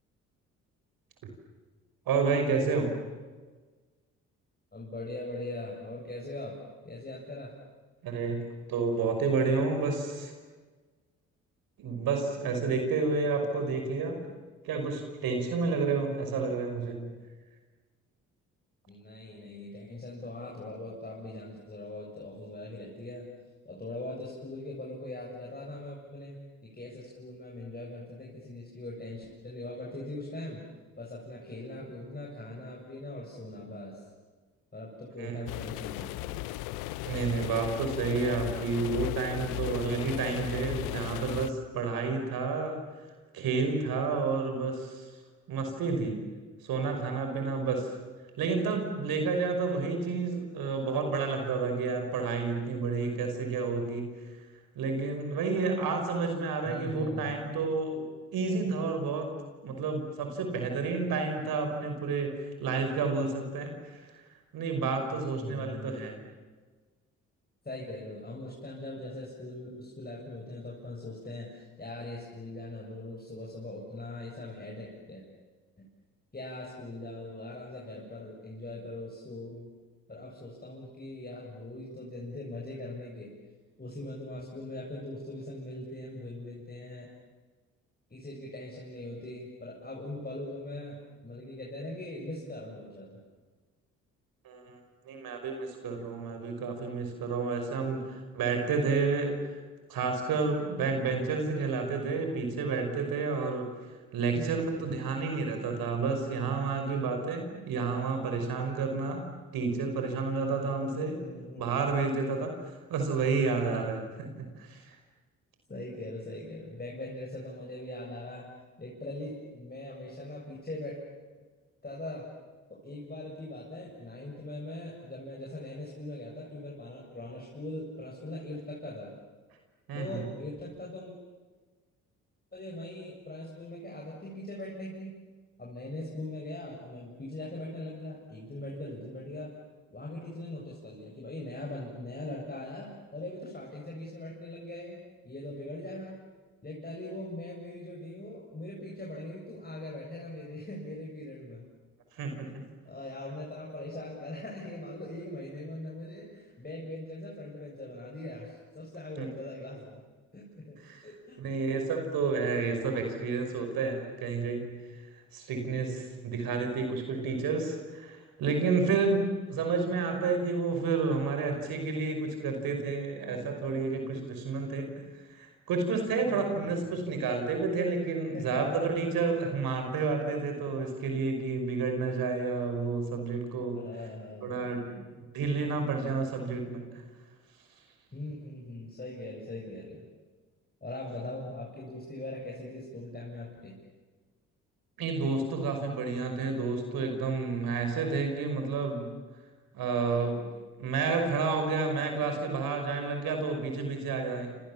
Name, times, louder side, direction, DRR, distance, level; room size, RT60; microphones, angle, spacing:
voice 1, 2.1-2.9 8.0-8.4 8.7-10.3 11.8-14.2 14.6-17.1 35.2-35.4 37.0-42.8 43.3-45.1 45.5-46.2 46.6-47.9 48.4-54.1 54.8-58.0 58.3-59.3 59.6-64.0 64.5-66.1 94.4-94.8 95.0-99.6 99.9-103.7 104.1-109.2 109.5-111.2 111.6-114.3 114.6-115.0 129.9-130.3 152.2-152.5 159.2-159.3 160.8-161.1 161.4-165.0 165.3-174.9 175.3-183.8 184.4-184.8 185.1-186.8 195.0-199.1 199.7-200.5 200.8-204.6, right 4 dB, 70° right, 5 dB, 5.7 m, -30 dB
voice 2, 4.7-6.6 6.8-7.5 18.9-23.3 23.6-30.6 31.0-34.0 34.7-36.4 56.6-57.4 65.1-66.2 67.6-75.2 75.8-75.9 76.3-79.7 80.1-83.3 83.8-87.1 88.1-93.2 104.3-105.2 105.5-105.6 110.9-112.0 115.7-118.5 118.8-121.0 121.8-122.3 122.7-129.1 129.9-131.1 132.5-135.2 135.6-139.5 139.9-146.2 146.6-151.6 152.8-160.0 160.3-160.8 161.0-161.4 176.2-176.8 178.3-179.0 183.7-185.1 188.1-190.0 190.8-193.7, left 1 dB, 25° left, -3 dB, 7.9 m, -41 dB
sound 1, 35.5-41.5, left 18 dB, 80° left, 0.8 m, -36 dB
28.0 x 28.0 x 7.5 m, 1.3 s
hypercardioid pair, 55°, 36 cm